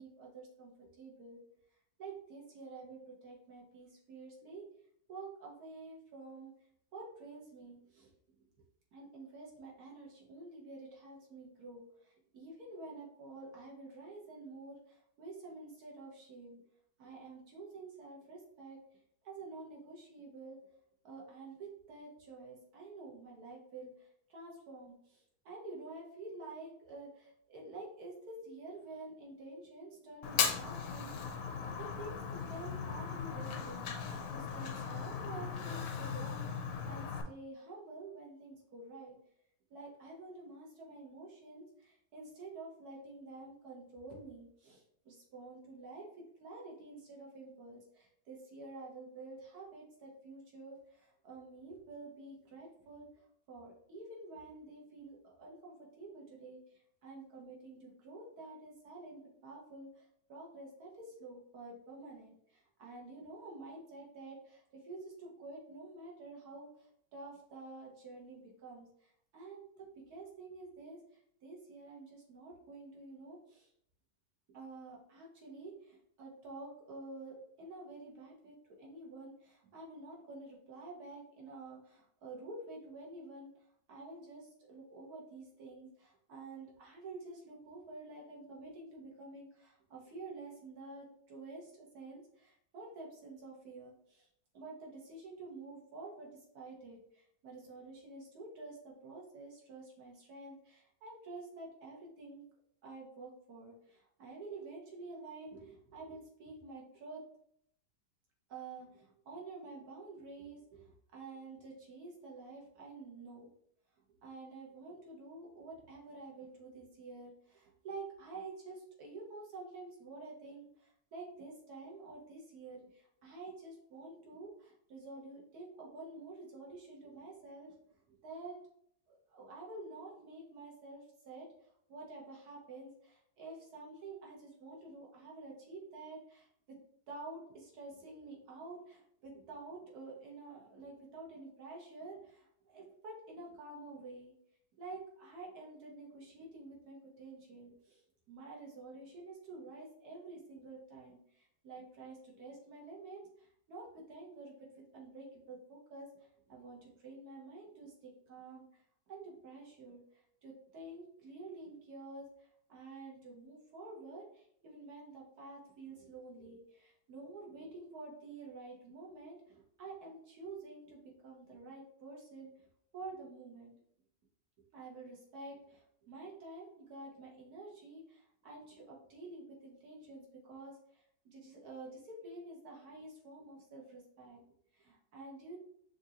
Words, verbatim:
keep others comfortable. Like this year, I will protect my peace fiercely, walk away from what drains me, and invest my energy only where it helps me grow. Even when I fall, I will rise in more wisdom instead of shame. I am choosing self respect as a non negotiable, uh, and with that choice, I know my life will transform. And you know, I feel like, uh, it, like is this year when intentions turn into actions. It takes become calm this year to stand strong when things go wrong and stay humble when things go right. Like I want to master my emotions instead of letting them control me. Respond to life with clarity instead of impulse. This year I will build habits that future uh, me will be grateful for. Even when they feel uh, uncomfortable today, I am committing to growth that is silent but powerful, progress that is slow but permanent. And you know, a mindset that refuses to quit no matter how tough the journey becomes. And the biggest thing is this this year I'm just not going to, you know, uh, actually uh, talk uh, in a very bad way to anyone. I'm not going to reply back in a, a rude way to anyone. I will just look over these things, and I will just look over like I'm committing to becoming a fearless in the truest sense, not the absence of fear but the decision to move forward despite it. My resolution is to trust the process, trust my strength, and trust that everything I work for, I will eventually align. I will speak my truth, uh, honor my boundaries, and chase the life I know and I want to do whatever I will do this year. Like, I just, you know, sometimes what I think, like this time or this year, I just want to resolve, take a one more resolution to myself that I will not make myself sad whatever happens. If something I just want to do, I will achieve that without stressing me out, without uh, in a like without any pressure, eh, but in a calmer way. Like I am done negotiating with my potential. My resolution is to rise every single time. Life tries to test my limits, not with anger but with unbreakable focus. I want to train my mind to stay calm under pressure, to think clearly in chaos, and to move forward even when the path feels lonely. No more waiting for the right moment. I am choosing to become the right person for the moment. I will respect my time, guard my energy, and show up daily with intentions because dis- uh, discipline is the highest form of self respect. And you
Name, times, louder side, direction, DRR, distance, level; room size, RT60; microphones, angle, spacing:
voice 1, 0.0-1.4 2.0-4.6 5.1-6.5 6.9-8.1 8.9-16.6 17.0-18.8 19.2-20.6 21.0-31.2 31.8-39.2 39.7-53.1 53.5-73.7 74.5-83.5 83.9-94.3 94.5-102.4 102.8-107.2 108.5-113.5 114.2-127.7 128.1-128.6 129.1-131.5 131.9-136.8 137.1-144.3 144.8-148.0 148.3-172.5 172.9-173.7 174.7-184.4 184.7-185.6, right 3 dB, 80° right, -2 dB, 1.7 m, -49 dB
Fire, 30.2-37.2, left 6 dB, 70° left, 0.9 m, -38 dB
6.0 x 2.6 x 2.8 m, 0.69 s
omnidirectional pair, 1.6 m